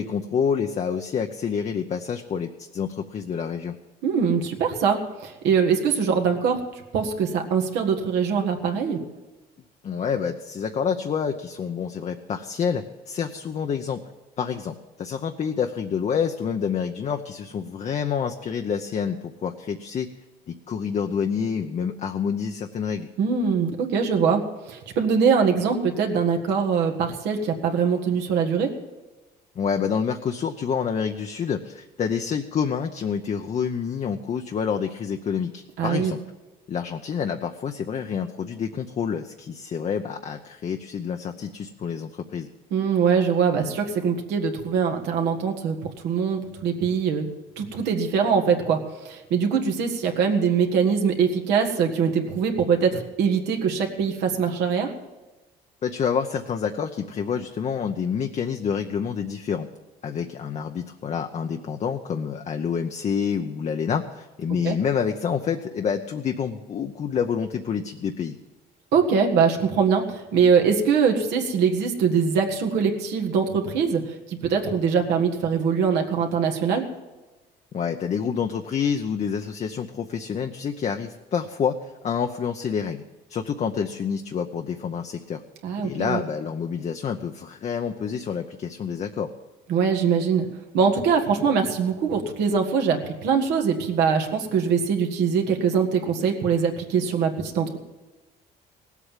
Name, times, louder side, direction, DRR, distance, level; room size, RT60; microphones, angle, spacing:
voice 1, 0.0-3.8 9.8-14.0 14.4-20.1 20.5-23.1 29.6-36.2 36.7-42.5 55.8-59.7 60.0-68.4 77.7-83.0 83.3-85.4 85.8-89.3, left 7 dB, 40° left, 5 dB, 0.8 m, -28 dB
voice 2, 4.0-9.0 23.2-28.7 35.8-36.1 42.7-45.8 46.0-47.3 47.6-54.9 64.6-64.8 68.9-76.8 85.6-86.2 89.7-90.5 90.7-97.8, right 6 dB, 80° right, 3 dB, 1.8 m, -23 dB
17.5 x 8.3 x 7.4 m, 1.1 s
cardioid pair, 110°, 17 cm